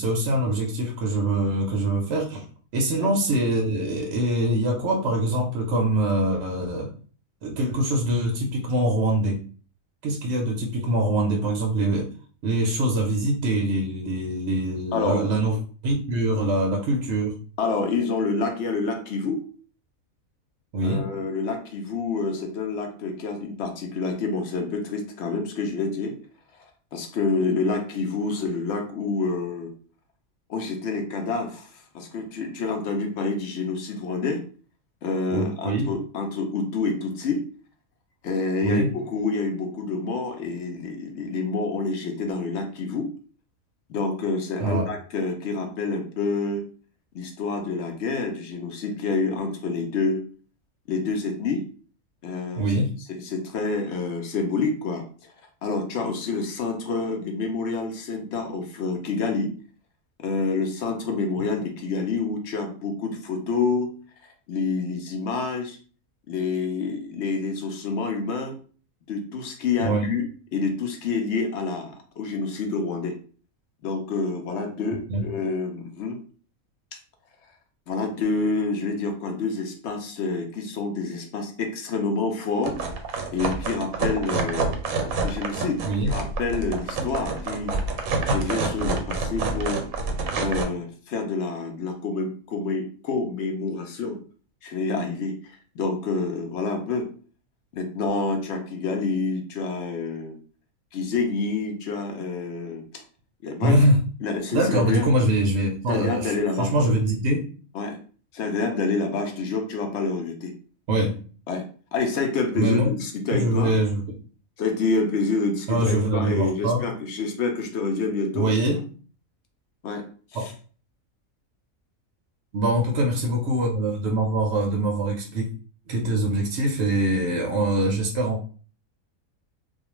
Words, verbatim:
C'est aussi un objectif que je veux, que je veux faire. Et sinon, c'est, et il y a quoi, par exemple, comme euh, quelque chose de typiquement rwandais? Qu'est-ce qu'il y a de typiquement rwandais? Par exemple, les, les choses à visiter, les, les, les- la, la Alors, nourriture, la, la culture. alors, ils ont le lac, il y a le lac Kivu. Oui, Euh, le lac Kivu, euh, c'est un lac qui a une particularité. Bon, c'est un peu triste quand même ce que je vais dire. Parce que le lac Kivu, c'est le lac où euh, on jetait les cadavres. Parce que tu, tu as entendu parler du génocide rwandais euh, oui, oui, entre, entre Hutu et Tutsi. Euh, il y a eu oui. beaucoup, il y a eu beaucoup de morts et les, les- les morts, on les jetait dans le lac Kivu. Donc, euh, c'est un Ah, lac euh, qui rappelle un peu l'histoire de la guerre, du génocide qu'il y a eu entre les deux, les deux ethnies. Euh, c'est oui. c'est- c'est très euh, symbolique, quoi. Alors, tu as aussi le centre, le Memorial Center of euh, Kigali, euh, le centre mémorial de Kigali où tu as beaucoup de photos, les, les images, les, les, les ossements humains de tout ce qu'il y a Ouais. eu et de tout ce qui est lié à la, au génocide rwandais. Donc, euh, voilà deux, Ok. euh, mhm. Voilà deux, je vais dire quoi, deux espaces euh, qui sont des espaces extrêmement forts et qui rappellent euh, le génocide, qui Oui. rappellent l'histoire, qui revient sur le passé pour euh, faire de la, de la commé- commé- commémoration. Je vais y arriver. Donc, euh, voilà un peu. Maintenant, tu as Kigali, tu as euh, Kizenyi, tu as... euh, et bref, là, c'est c'est D'accord, bah, du coup, agréable, moi, je vais, je vais c'est prendre- agréable je- d'aller franchement, là-bas. je vais visiter. Ouais, c'est agréable d'aller là-bas. Je te jure que tu vas pas le regretter. Ouais. Ouais. Allez, ça a été un Mais plaisir de moi, discuter je avec toi. vais, je vais, Ça a été un plaisir de discuter ah, je avec vais toi aller et voir j'espère ça. que, j'espère que je te reviens Vous bientôt. voyez? Ouais. Ah. Bah, en tout cas, merci beaucoup euh, de m'avoir euh, de m'avoir expliqué tes objectifs et euh, j'espère en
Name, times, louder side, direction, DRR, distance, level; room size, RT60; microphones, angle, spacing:
voice 1, 0.0-2.4 2.7-6.9 7.4-9.4 10.0-12.1 12.4-15.6 15.8-17.3 20.7-21.1 35.3-35.9 38.6-38.9 44.6-44.9 52.6-52.9 69.8-70.0 75.1-75.3 85.8-86.1 103.6-104.0 104.5-107.5 110.9-111.1 112.5-112.9 113.3-114.2 115.7-116.8 118.3-118.8 120.3-120.5 122.5-125.5 125.9-128.5, right 1 dB, 65° right, 1 dB, 0.7 m, -23 dB
voice 2, 14.9-15.2 17.6-19.5 20.8-26.2 26.9-29.7 30.5-34.4 35.0-37.4 38.2-43.1 43.9-46.6 47.1-50.2 50.9-51.7 52.2-52.7 53.1-55.0 55.6-59.5 60.2-63.9 64.5-65.8 66.3-68.6 69.1-73.2 73.8-76.2 77.9-82.8 83.3-84.8 85.2-87.7 88.3-89.8 90.4-94.2 94.6-95.3 95.7-97.1 97.7-100.4 100.9-102.8 103.4-103.8 104.2-105.1 105.9-106.7 107.7-108.0 108.3-110.5 111.5-111.6 111.9-113.8 114.6-118.5 119.8-120.0 120.3-120.5, left 4 dB, 65° left, 3 dB, 0.8 m, -27 dB
sound 1, 82.6-90.6, right 3 dB, 85° right, 1.0 m, -28 dB
2.4 x 2.3 x 2.9 m, 0.41 s
omnidirectional pair, 1.5 m